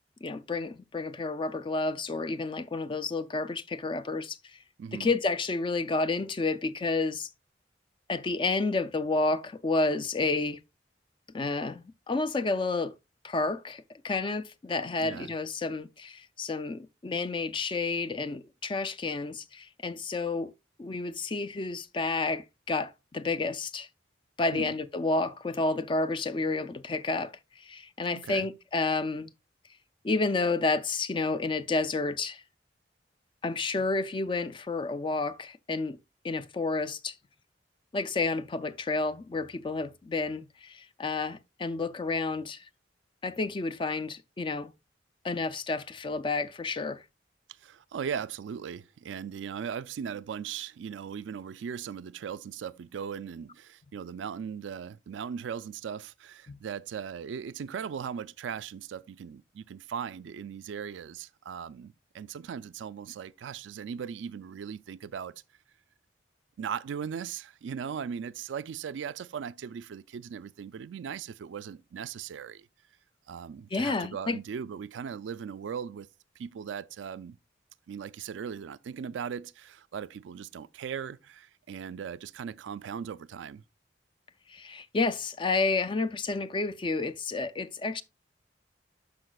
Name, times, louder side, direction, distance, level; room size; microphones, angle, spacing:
voice 1, 0.2-4.4 4.9-7.3 8.1-10.6 11.3-12.9 13.2-20.5 20.8-23.9 24.4-27.3 27.6-29.3 30.0-32.4 33.4-36.0 36.2-37.1 37.9-42.6 43.2-44.7 45.2-47.0 56.5-56.6 73.7-74.4 84.5-88.0, left 3 dB, 25° left, 0.4 m, -30 dB
voice 2, 4.8-5.1 15.0-15.3 24.5-24.8 28.1-28.5 47.6-65.3 66.6-72.7 73.3-76.1 76.4-77.4 77.9-83.6, right 7 dB, 85° right, 0.3 m, -38 dB
12.5 x 4.9 x 2.3 m
head